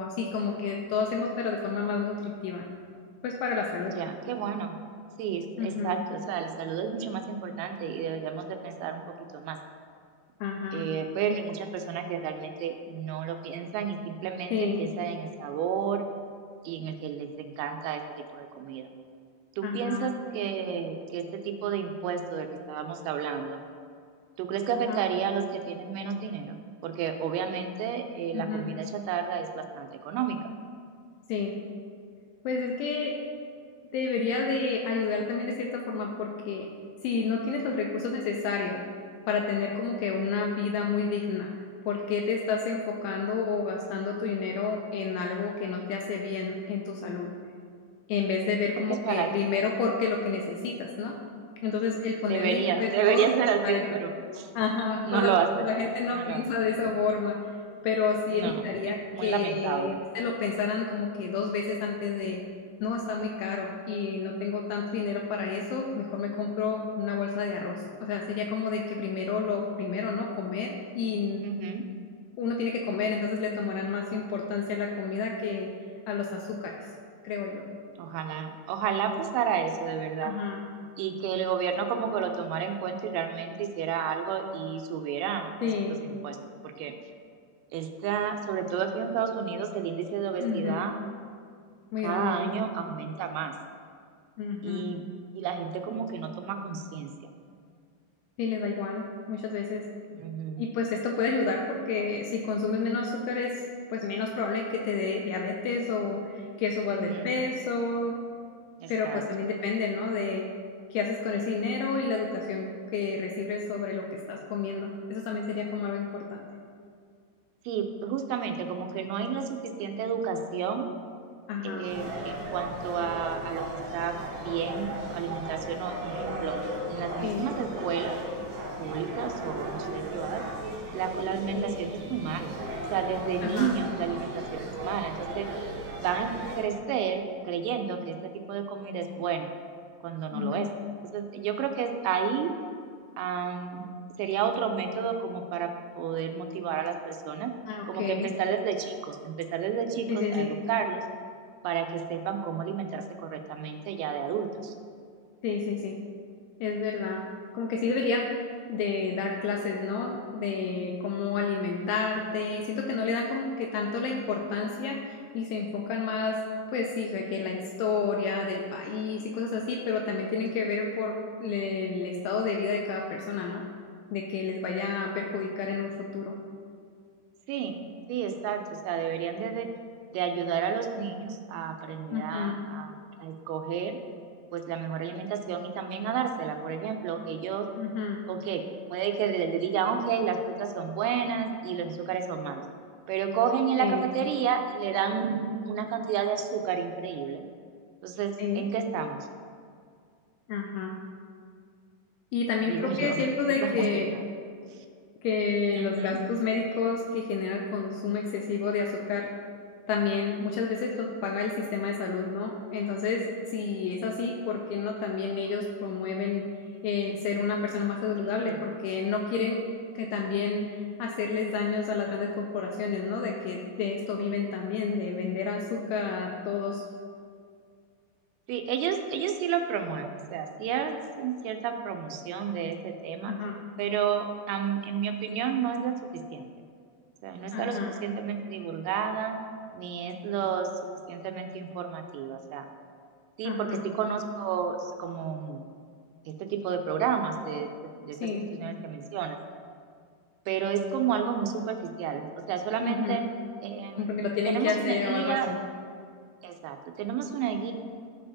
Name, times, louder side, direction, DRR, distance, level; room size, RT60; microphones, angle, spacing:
voice 1, 0.0-2.7 3.2-3.9 5.6-6.0 10.4-10.8 14.5-14.8 19.6-20.1 24.9-25.0 28.3-28.7 31.3-31.5 32.4-33.2 33.9-36.7 37.0-38.8 39.3-41.5 41.9-47.3 48.1-51.1 51.6-53.3 53.6-53.9 54.3-57.4 57.8-62.4 62.8-71.4 72.4-75.7 76.1-76.8 77.2-77.7 80.2-80.6 85.6-86.0 90.4-90.9 91.9-92.5 94.4-94.8 98.4-99.8 100.6-103.5 103.9-108.2 108.9-110.5 110.9-112.7 112.9-116.5 121.5-121.9 127.2-127.5 131.5-131.7 133.4-133.8 140.3-140.7 147.7-148.3 150.1-150.5 155.4-155.9 156.6-157.2 157.5-158.3 158.7-166.4 166.7-173.6 174.1-176.4 182.1-182.6 187.8-188.2 193.8-194.1 198.4-198.6 200.5-200.9 202.3-204.1 205.2-209.3 209.9-216.5 216.8-219.6 220.0-226.8 233.3-233.6 237.5-237.9 243.4-243.8 248.2-248.4 252.8-253.2 253.9-255.6, left 5 dB, 85° left, 1 dB, 2.7 m, -30 dB
voice 2, 3.9-4.8 5.2-9.0 9.3-9.6 10.7-16.1 16.6-18.0 18.3-18.9 19.6-23.6 24.4-30.4 48.9-49.3 52.3-54.5 55.1-55.5 56.1-56.5 58.3-60.0 71.4-71.8 78.0-80.3 81.0-85.7 86.0-86.4 86.6-86.9 87.7-91.0 92.0-93.5 94.6-95.1 95.3-97.1 100.1-100.7 107.0-107.4 108.8-109.5 117.7-120.9 121.6-126.6 126.9-128.2 128.8-130.4 130.9-132.5 132.9-135.5 136.0-136.3 136.6-138.2 138.5-139.5 140.0-140.7 141.1-142.5 143.2-143.9 144.2-145.7 146.0-147.5 147.9-151.0 151.6-154.7 177.5-177.8 178.1-179.7 180.1-184.0 184.5-187.7 188.3-188.6 188.9-192.7 193.1-197.4 198.0-199.3 202.6-203.9 204.1-204.2 204.7-204.9 205.8-206.2 218.2-218.6 228.5-233.3 233.8-235.9 236.3-236.5 237.2-239.4 239.7-240.7 241.1-242.7 243.4-243.7 243.9-245.7 246.3-247.7 248.0-249.4 250.5-253.2 253.6-255.5 256.4-257.7, right 7 dB, 90° right, 5 dB, 3.3 m, -31 dB
sound 1, 121.8-136.6, right 1 dB, 70° right, 2.9 m, -36 dB
13.5 x 5.5 x 2.8 m, 2.2 s
omnidirectional pair, 5.9 m